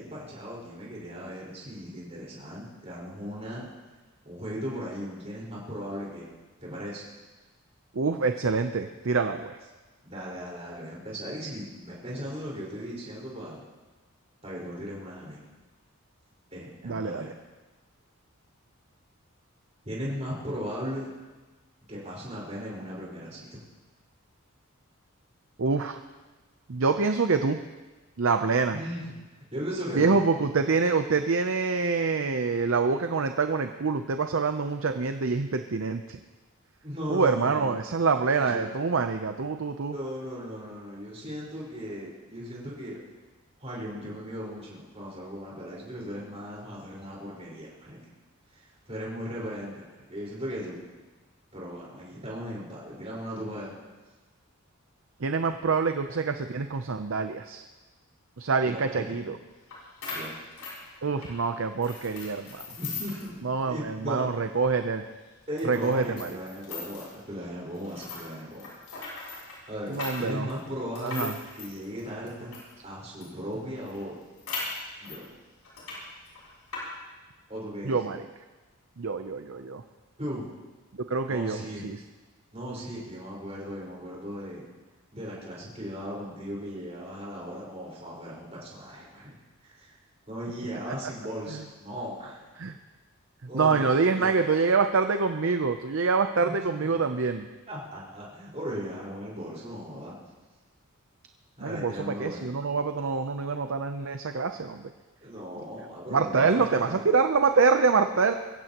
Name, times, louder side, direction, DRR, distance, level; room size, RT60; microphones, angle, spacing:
voice 1, 0.0-3.7 4.2-6.3 6.6-7.0 10.0-13.6 14.4-15.4 16.5-17.3 19.8-21.1 21.9-23.6 28.7-29.1 29.5-30.2 36.8-37.7 38.4-38.6 39.9-43.0 43.6-48.0 48.5-50.8 51.5-53.8 58.6-59.2 60.1-60.3 62.8-64.3 65.5-68.7 69.2-74.2 75.0-75.2 77.5-78.0 80.2-80.5 81.3-81.9 82.5-84.6 85.1-89.3 89.6-89.9 90.3-92.5 93.5-94.3 96.4-96.9 97.7-100.1 101.6-102.5 105.2-107.0, equal, 30° right, -5 dB, 4.7 m, -37 dB
voice 2, 7.9-9.6 16.8-17.3 25.6-26.0 26.7-27.6 28.2-28.8 29.9-36.2 37.1-40.0 55.2-57.6 58.4-59.4 61.0-62.6 63.4-65.0 65.6-66.3 69.9-70.5 71.0-71.4 77.8-78.2 79.0-79.8 81.1-82.0 90.9-91.0 91.5-91.6 92.6-92.8 93.5-97.5 101.6-104.9 106.1-108.3, right 4 dB, 60° right, 7 dB, 0.6 m, -26 dB
Gate's Chain Rattles, 59.7-59.8 60.0-61.3 61.8-63.3 63.6-63.7 64.1-64.2 64.8-64.9 65.6-67.2 67.7-72.7 73.2-73.3 73.5-73.6 73.9-75.2 75.6-76.0 76.3-76.8, left 4 dB, 80° left, 6.5 m, -39 dB
22.0 x 15.5 x 3.0 m, 1.2 s
head